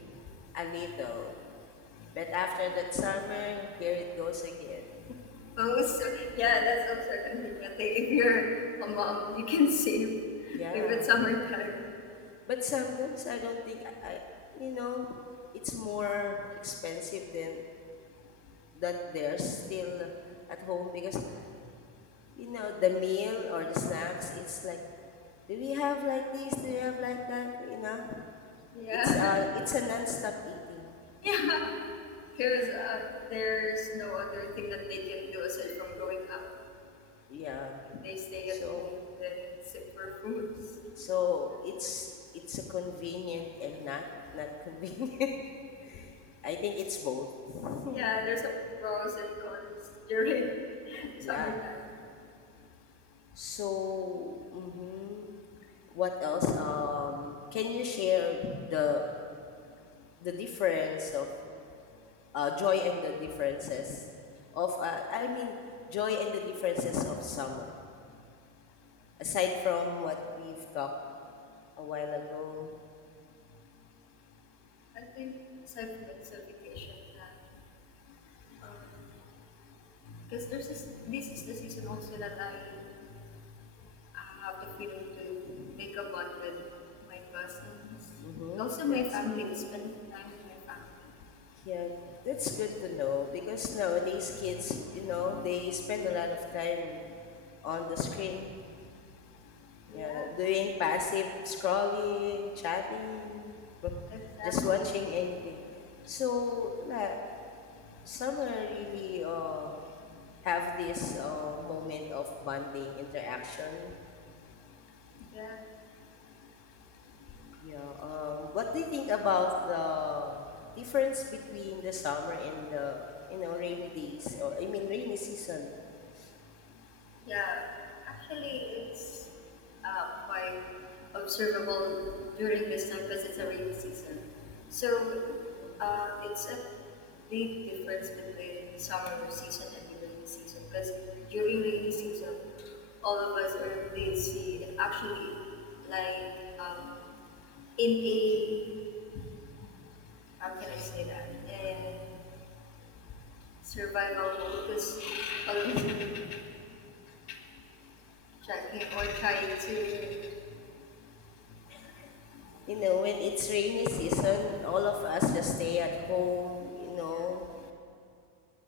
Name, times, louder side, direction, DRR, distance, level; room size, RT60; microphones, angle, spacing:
voice 1, 0.5-1.3 2.1-4.8 10.5-11.0 12.5-14.2 14.5-15.1 15.6-17.6 18.8-20.1 20.5-21.2 22.4-24.8 25.5-28.2 29.0-30.9 37.3-38.0 38.5-38.9 41.0-42.1 42.5-44.0 44.3-45.3 45.8-46.1 46.4-48.1 51.2-51.5 53.4-55.3 55.9-58.4 58.7-59.1 60.2-61.3 62.3-64.1 64.5-65.5 65.9-67.7 69.2-70.9 71.8-72.7 85.4-85.7 88.2-89.0 91.6-91.9 92.2-97.0 97.6-98.5 99.9-105.6 106.1-107.2 108.0-109.7 110.4-113.9 117.6-120.4 120.8-125.7 126.2-126.3 130.5-130.6 135.5-135.8 154.9-155.0 155.6-156.1 161.7-162.1 162.7-167.5, left 7 dB, 75° left, 2 dB, 1.5 m, -33 dB
voice 2, 5.6-8.4 8.8-10.1 10.5-11.8 28.7-29.4 31.2-31.7 32.4-33.0 33.3-36.4 38.0-38.9 39.2-39.5 40.0-40.5 47.9-48.5 48.8-49.8 50.1-50.5 50.9-51.8 75.0-75.3 75.8-75.9 76.3-76.4 76.7-76.9 78.6-78.8 80.3-80.7 81.1-81.2 81.5-82.8 84.1-84.5 84.8-85.3 85.8-86.5 87.1-87.5 88.6-89.4 89.8-90.4 90.7-90.8 95.3-95.5 99.9-100.3 104.1-104.9 115.3-115.6 127.3-127.6 128.3-128.8 129.8-130.5 131.1-132.0 132.4-133.7 134.0-134.2 134.7-135.4 135.8-136.6 137.3-137.5 137.9-138.0 138.4-138.6 138.9-140.2 140.7-140.8 141.3-142.4 143.0-145.3 145.8-146.2 146.6-146.9 147.8-148.7 150.4-151.9 153.7-156.4 158.5-160.2, left 5 dB, 50° left, 3 dB, 2.4 m, -33 dB
18.5 x 9.6 x 7.8 m, 2.5 s
cardioid pair, 165°, 48 cm